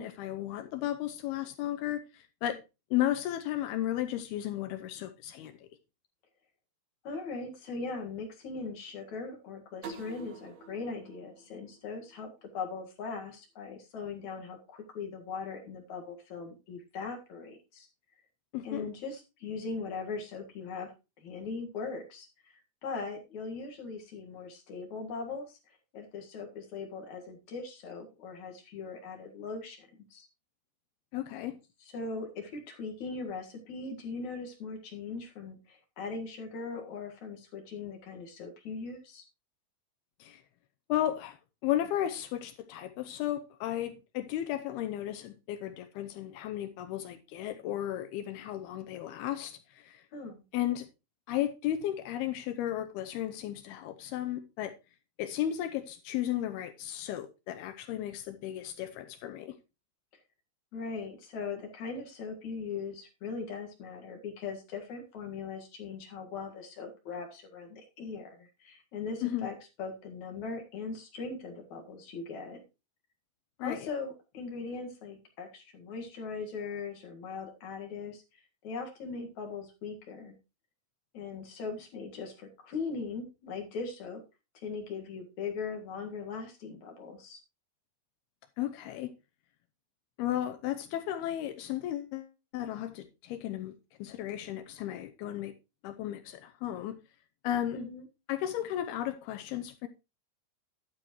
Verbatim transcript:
if I want the bubbles to last longer, but most of the time I'm really just using whatever soap is handy. All right, so yeah, mixing in sugar or glycerin is a great idea since those help the bubbles last by slowing down how quickly the water in the bubble film evaporates. Hmm. And just using whatever soap you have handy works. But you'll usually see more stable bubbles if the soap is labeled as a dish soap or has fewer added lotions. Okay. So, if you're tweaking your recipe, do you notice more change from adding sugar or from switching the kind of soap you use? Well, whenever I switch the type of soap, I I do definitely notice a bigger difference in how many bubbles I get or even how long they last. Oh, And I do think adding sugar or glycerin seems to help some, but it seems like it's choosing the right soap that actually makes the biggest difference for me. right. So, the kind of soap you use really does matter because different formulas change how well the soap wraps around the air. And this Hmm. affects both the number and strength of the bubbles you get. Right. Also, ingredients like extra moisturizers or mild additives, they often make bubbles weaker. And soaps made just for cleaning, like dish soap, tend to give you bigger, longer lasting bubbles. Okay. Well, that's definitely something that that I'll have to take into consideration next time I go and make bubble mix at home. Um, Mhm. I guess I'm kind of out of questions for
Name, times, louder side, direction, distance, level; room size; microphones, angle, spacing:
voice 1, 0.0-2.6 2.9-5.6 18.5-18.9 31.1-31.6 40.2-40.4 40.9-41.4 41.6-50.0 50.5-50.9 51.3-54.7 55.2-59.5 69.2-69.5 73.6-73.9 88.6-89.1 90.2-93.7 94.0-95.5 95.8-97.0 97.4-97.8 98.3-99.9, left 12 dB, 85° left, 2.2 m, -34 dB
voice 2, 7.0-17.9 18.6-20.9 21.2-22.3 22.5-30.3 31.8-39.3 50.1-50.4 60.7-72.6 73.6-80.4 81.1-84.2 84.6-87.4 97.7-98.0, left 4 dB, 55° left, 2.4 m, -40 dB
Light Switch of doom, 9.8-12.6, right 4 dB, 60° right, 3.6 m, -48 dB
11.5 x 10.0 x 3.1 m
omnidirectional pair, 5.4 m